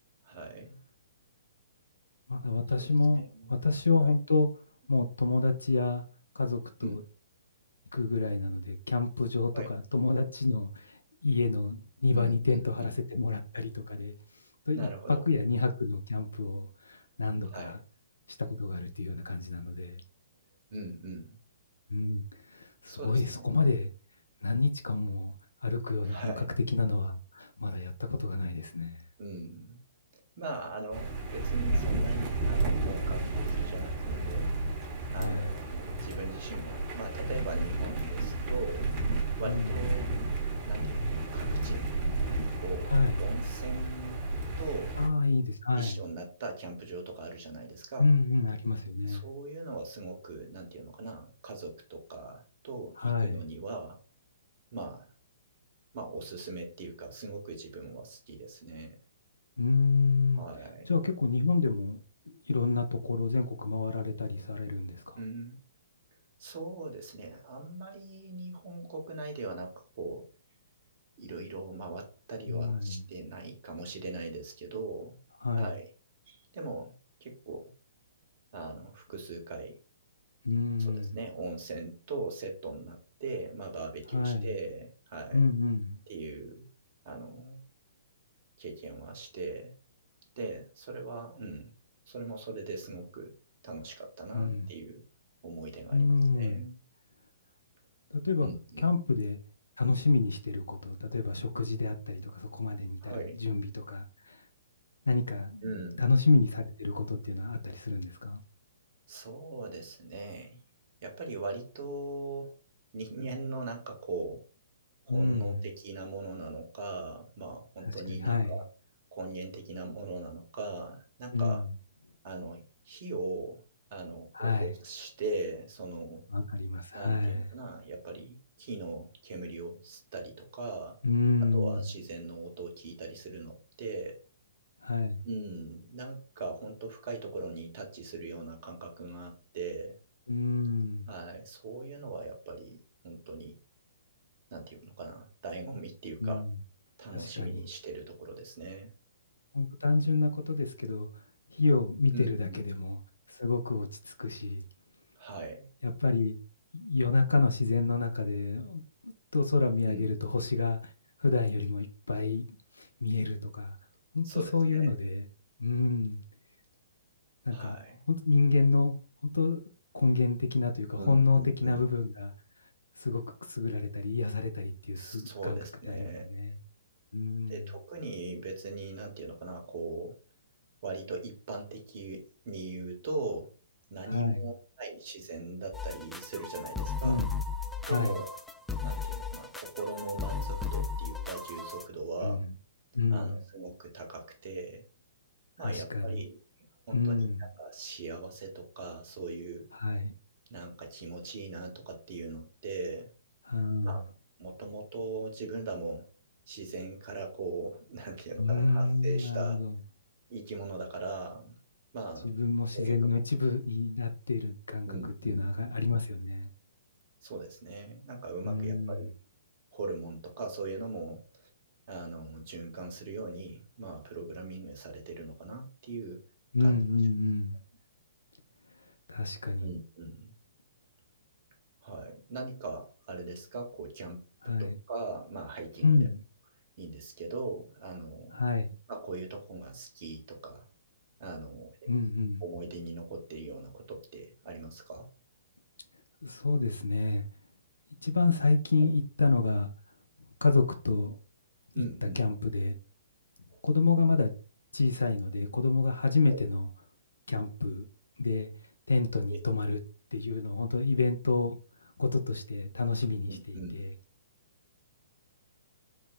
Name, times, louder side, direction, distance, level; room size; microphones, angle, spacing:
voice 1, 0.3-0.8 2.8-3.6 4.0-4.1 6.8-7.1 9.5-9.7 12.1-12.9 14.7-15.3 17.4-17.8 20.7-21.4 22.9-23.7 26.0-26.5 29.2-29.8 30.4-34.5 35.1-38.8 39.4-40.2 40.6-42.0 42.5-44.2 44.6-45.0 45.8-48.1 49.1-54.0 54.7-55.1 55.9-59.0 60.3-61.0 65.1-65.6 66.4-70.3 71.2-75.2 75.5-75.9 76.3-77.7 78.5-79.8 80.8-85.5 86.1-86.7 87.0-87.6 88.6-89.7 90.4-91.7 92.1-93.3 93.6-95.0 95.4-96.8 98.4-99.0 103.0-103.4 105.6-106.1 109.1-110.6 111.0-112.6 112.9-114.5 115.0-118.7 119.1-121.7 122.2-123.6 123.9-126.3 126.9-131.0 131.4-134.2 135.2-140.0 141.1-143.5 144.5-146.5 147.0-148.9 152.1-152.6 155.1-155.7 159.8-160.1 164.2-164.9 167.5-168.0 171.0-171.9 175.0-176.2 177.5-180.2 180.8-183.5 183.9-187.3 187.9-188.4 188.8-192.4 193.1-194.8 195.6-196.4 196.9-199.7 200.5-203.1 203.8-204.0 204.4-206.1 206.5-209.6 210.3-211.6 211.9-212.4 212.7-213.2 214.8-215.8 217.2-219.1 219.7-221.5 221.9-226.3 226.6-227.1 229.6-230.3 231.8-236.1 236.8-238.4 238.9-240.6 241.2-241.9 242.4-245.1 248.8-248.9 251.7-252.2 253.5-253.6 256.3-256.4 259.3-259.4 263.2-263.9, right 3 dB, 50° right, 1.4 m, -40 dB
voice 2, 2.3-3.2 3.5-4.5 4.9-6.1 6.3-7.0 7.9-14.1 14.7-17.8 18.6-20.0 21.9-22.2 22.5-23.9 24.4-25.3 25.6-26.4 26.7-29.0 35.1-35.5 39.4-39.7 42.9-43.2 45.0-46.0 48.0-49.2 53.0-53.3 59.6-60.4 60.8-65.2 72.5-73.0 75.4-75.7 80.4-81.1 84.1-84.5 85.3-86.0 94.3-94.7 95.9-96.6 98.2-98.5 98.8-99.4 99.8-104.4 105.1-108.4 115.1-115.7 117.8-118.5 121.3-121.6 124.3-124.7 126.3-127.5 131.0-131.8 134.8-135.2 140.3-141.1 146.2-146.5 147.1-147.6 149.5-151.1 151.5-153.0 153.3-154.6 155.8-156.4 156.7-160.9 161.2-162.5 162.8-163.8 164.1-165.3 165.6-166.2 167.5-167.8 168.1-169.0 169.2-169.6 169.9-172.3 173.0-173.2 173.5-175.6 175.9-176.6 177.1-177.6 184.1-184.4 187.0-187.4 187.8-188.1 192.2-192.5 192.9-193.4 195.6-196.2 196.9-197.4 199.7-200.1 203.4-204.0 208.4-209.7 212.2-214.9 215.2-216.5 218.4-219.0 226.5-227.6 229.1-229.7 234.5-234.8 235.8-236.2 238.3-238.7 241.9-242.4 246.2-247.3 248.0-249.7 250.4-251.2 251.8-252.7 253.6-254.3 254.7-256.7 257.3-257.9 258.2-258.5 258.9-259.8 260.1-263.9, left 3 dB, 80° left, 0.7 m, -28 dB
sound 1, 30.9-45.1, right 2 dB, 30° right, 1.3 m, -31 dB
sound 2, 185.7-191.9, left 5 dB, 5° left, 0.4 m, -35 dB
4.5 x 2.3 x 4.2 m
figure-of-eight pair, 120°, 0 cm